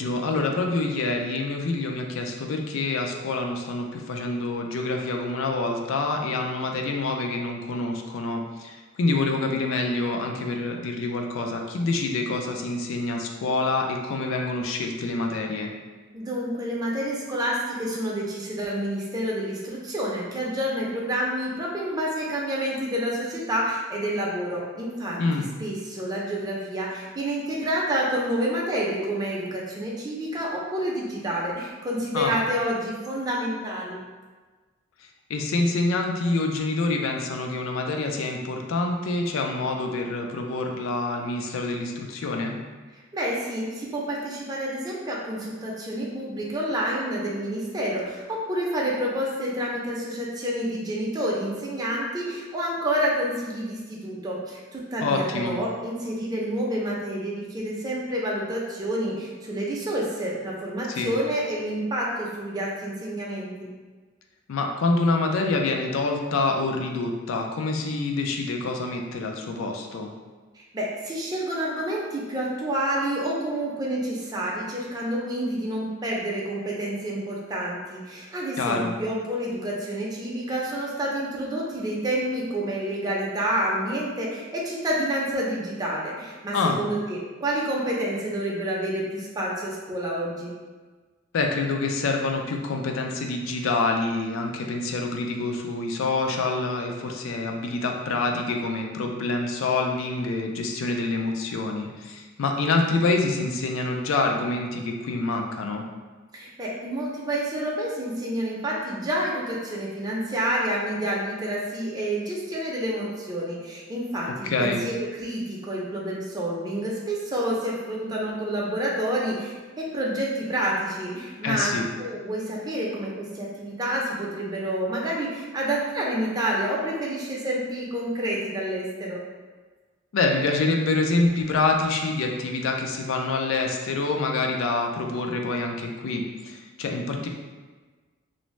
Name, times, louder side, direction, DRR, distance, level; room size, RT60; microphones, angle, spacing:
voice 1, 0.0-15.7 25.2-25.5 32.1-32.3 35.3-42.6 55.0-55.6 60.9-61.1 64.5-70.1 78.6-78.9 86.5-86.8 91.3-105.8 114.4-114.8 121.4-121.9 130.1-137.3, left 3 dB, 85° left, 2 dB, 0.4 m, -26 dB
voice 2, 16.1-34.0 43.1-63.7 70.5-90.5 106.3-121.7 122.0-129.2, right 1 dB, 20° right, -4 dB, 0.5 m, -28 dB
2.6 x 2.0 x 3.1 m, 1.4 s
head